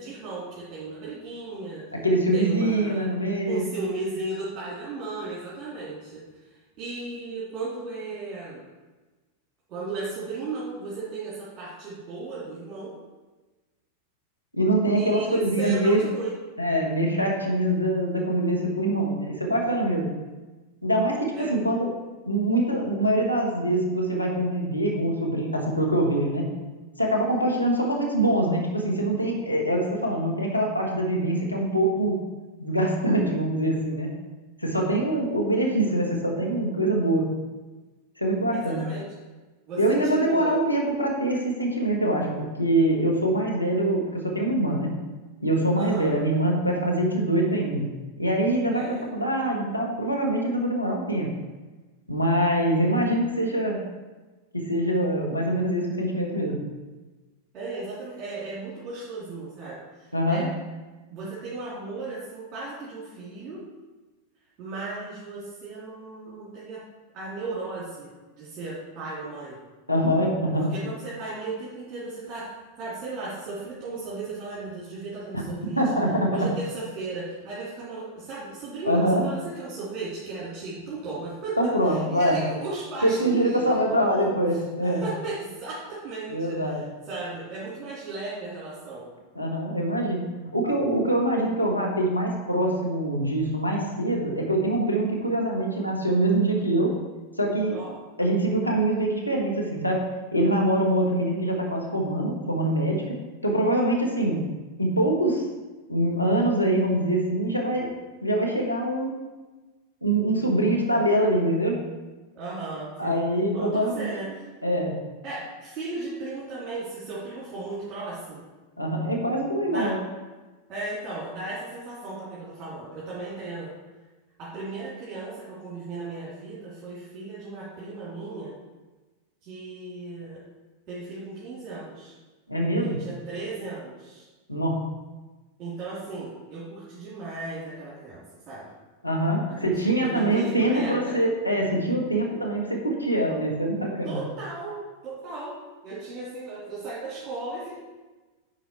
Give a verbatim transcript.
de irmão, que tem uma briguinha, Aquele tem ciúmezinho, né, uma, no um meio. ciúmezinho do pai e da mãe, exatamente. E quando é, quando é sobrinho, não. Você tem essa parte boa do irmão E não tem aquela e sobrinha zero de meio, ruim. é, meio chatinha da, da convivência com o irmão, né? Isso é bacana mesmo. Ainda mais que, tipo assim, É, quando muita, a maioria das vezes que você vai conviver com o sobrinho, assim, pelo que eu vejo, né? Você acaba compartilhando só momentos bons, né? Tipo assim, você não tem, é, é o que você tá falando, não tem aquela parte da vivência que é um pouco desgastante, vamos dizer assim, né? Você só tem o, o benefício, né? Você só tem coisa boa. Isso é muito bacana. exatamente. Eu Você, ainda vou demorar um tipo, tempo para ter esse sentimento, eu acho, porque eu sou mais velho, porque eu só tenho uma irmã, né? E eu sou mais velho, a aham, minha irmã vai fazer dezoito ainda. E aí ainda vai para é, faculdade e tal, provavelmente ainda vou demorar um tempo. Mas eu imagino que seja, que seja mais ou menos esse o sentimento mesmo. é, exatamente, é, é muito gostosinho, sabe? É, Aham, você tem um amor, assim, quase que de um filho, mas você não, não tem a, a neurose de ser pai ou mãe. aham, aham. Porque quando você é pai e mãe, o tempo inteiro você tá, sabe, sei lá, se seu filho toma um sorriso, você fala, ai meu Deus, devia estar com um sorvete. Hoje é terça-feira. Aí vai ficar maluco, sabe, sobrinho, você Aham. fala, você quer um sorvete? Quero, tio, então toma. Então pronto, E vai. aí os Tem pais que fingir que eu só vai pra lá também. depois. É, Exatamente. verdade. Sabe? É muito mais leve a relação. Aham, eu imagino. O que eu, o que eu imagino que eu matei mais próximo disso mais cedo é que eu tenho um primo que curiosamente nasceu no mesmo dia que eu, só que Ó, a gente seguiu caminhos meio diferentes, assim, sabe? Ele namora uma outra menina que já tá quase formando, formando médica. Então, provavelmente, assim, em poucos em anos aí, vamos dizer assim, já vai, já vai chegar um, um, um sobrinho de tabela ali, entendeu? aham, sim. Aí, Vamos torcer, provavelmente, né? é, É, filho de primo também, se seu primo for muito próximo, aham, é quase como irmão, dá. né? É, então, dá essa sensação também que eu tô falando. Eu também tenho. A primeira criança que eu convivi na minha vida foi filha de uma prima minha que teve filho com quinze anos. É E eu mesmo? tinha treze anos. Não. Então, assim, eu curti demais aquela criança, sabe? Aham. A Você gente tinha também brincou o de tempo pra boneca. você. É, você tinha o tempo também pra você curtir ela, né? Isso é bacana. Total, total. Eu tinha assim, eu eu saí da escola e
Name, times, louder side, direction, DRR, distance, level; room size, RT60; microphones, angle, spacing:
voice 1, 0.0-1.8 2.3-3.0 3.5-8.6 9.7-12.9 14.9-16.3 21.3-21.6 38.5-39.0 39.7-40.6 45.7-46.1 48.7-49.1 57.5-60.5 61.1-63.6 64.6-66.8 67.1-68.1 68.4-69.6 70.5-72.5 72.8-75.8 76.3-84.3 84.8-89.1 97.7-98.0 112.4-113.2 113.5-114.5 115.2-118.4 119.7-120.0 120.7-123.7 124.4-128.5 129.4-130.4 130.9-132.1 132.7-134.3 135.6-138.6 139.5-141.2 144.0-144.8 145.0-145.5 145.8-147.8, right 3 dB, 35° right, -9 dB, 2.8 m, -36 dB
voice 2, 1.9-3.7 14.5-16.0 16.6-20.1 20.8-21.8 22.3-26.5 27.0-32.2 32.6-34.1 34.6-37.3 38.2-38.8 39.8-44.9 45.4-47.9 48.2-51.3 52.1-53.8 54.5-56.6 60.1-60.5 69.9-70.7 75.8-76.4 78.9-79.2 81.6-82.4 83.0-85.0 86.3-86.8 89.4-96.9 97.4-97.8 98.2-100.1 100.3-103.2 103.4-104.4 104.8-105.4 105.9-107.9 108.2-109.1 110.0-111.8 113.0-114.1 114.6-114.9 118.8-120.0 132.5-133.0 134.5-134.8 139.0-144.2, right 1 dB, 90° left, -2 dB, 1.7 m, -24 dB
9.9 x 5.0 x 4.3 m, 1.2 s
figure-of-eight pair, 90°, 0 cm